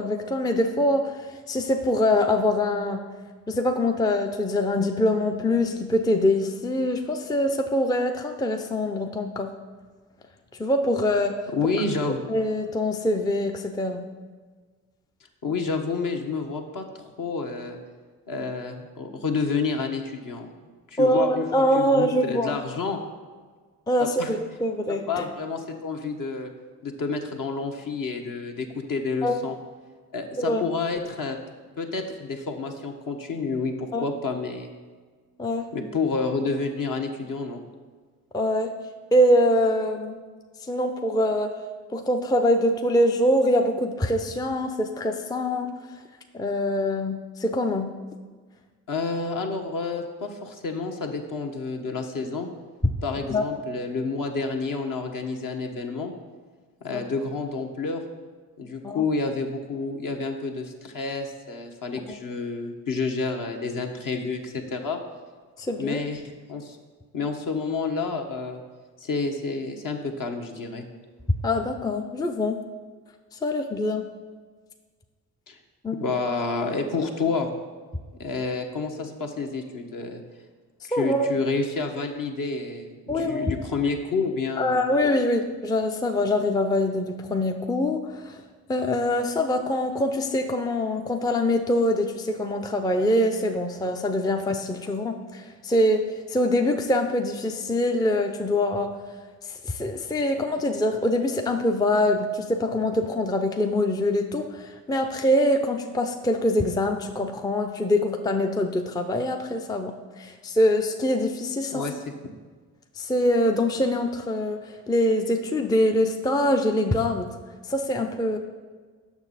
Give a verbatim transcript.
avec toi, mais des fois, si c'est pour euh, avoir un, je sais pas comment t'as- te dire, un diplôme en plus qui peut t'aider ici, je pense que ça pourrait être intéressant dans ton cas. Tu vois, pour, euh, pour Oui, j'avoue. améliorer ton C V, et cetera. Oui, j'avoue, mais je me vois pas trop euh, euh, redevenir un étudiant. Tu vois, Ouais, une fois que tu ah, je goûtes de vois. l'argent, Ah, t'as c'est pas, vrai, c'est t'as vrai. pas vraiment cette envie de, de te mettre dans l'amphi et de, d'écouter des leçons. Ouais, Euh, c'est ça vrai. pourra être euh, peut-être des formations continues, oui, pourquoi Ouais, pas, mais, mais ouais. pour euh, redevenir un étudiant, non. Ouais. Et euh, sinon, pour, euh, pour ton travail de tous les jours, il y a beaucoup de pression, c'est stressant. Euh, c'est comment? Euh, alors, euh, pas forcément, ça dépend de, de la saison. Par exemple, le mois dernier, on a organisé un événement euh, de grande ampleur. Du coup, il y avait beaucoup, il y avait un peu de stress, il fallait que je, que je gère euh, les imprévus, et cetera. C'est bien. Mais en, ce- mais en ce moment-là, euh, c'est, c'est, c'est un peu calme, je dirais. Ah, d'accord, je vois. Ça a l'air bien. Mhm. Bah, et pour toi, euh, comment ça se passe les études? Euh, Ça Tu, va. tu réussis à valider Oui, du, du oui. premier coup ou bien... Ah, oui, oui, oui. Je- ça va, j'arrive à valider du premier coup. Euh, ça va, quand, quand tu sais comment, quand tu as la méthode et tu sais comment travailler, c'est bon, ça, ça devient facile, tu vois. C'est, c'est au début que c'est un peu difficile, euh, tu dois... C'est, c'est- comment te dire? Au début, c'est un peu vague, tu sais pas comment te prendre avec les modules et tout. Mais après, quand tu passes quelques examens, tu comprends, tu découvres ta méthode de travail et après, ça va. Ce, ce qui est difficile, ça, Ouais, c'est c'est euh, d'enchaîner entre euh, les études et les stages et les gardes. Ça, c'est un peu...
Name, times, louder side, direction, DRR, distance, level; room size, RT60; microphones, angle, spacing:
voice 1, 0.0-3.0 3.5-9.5 10.6-11.5 11.7-11.8 12.3-14.0 21.0-22.6 23.9-25.2 29.2-29.3 30.4-30.6 33.9-34.1 35.4-35.7 38.3-38.7 39.1-40.2 40.7-41.6 41.9-45.7 46.3-47.9 53.3-53.4 56.9-57.0 58.8-59.0 65.6-66.0 71.4-72.6 73.4-74.1 75.8-76.0 80.9-81.3 83.1-83.6 84.6-88.4 88.7-99.0 99.4-111.9 113.0-117.3 117.7-118.4, left 1 dB, 10° left, 5 dB, 0.5 m, -24 dB
voice 2, 11.5-12.3 15.4-17.8 18.3-20.5 20.9-21.5 21.7-23.0 24.0-24.3 25.1-26.5 26.8-29.6 30.1-31.4 31.8-34.7 35.7-37.6 48.9-52.5 53.0-56.1 56.8-58.0 58.6-65.0 65.8-66.8 67.1-68.6 69.0-70.8 75.5-75.6 76.0-77.5 78.2-80.2 80.9-84.8 111.7-112.1, left 4 dB, 50° left, 3 dB, 1.1 m, -29 dB
7.1 x 6.2 x 4.1 m, 1.5 s
hypercardioid pair, 45°, 42 cm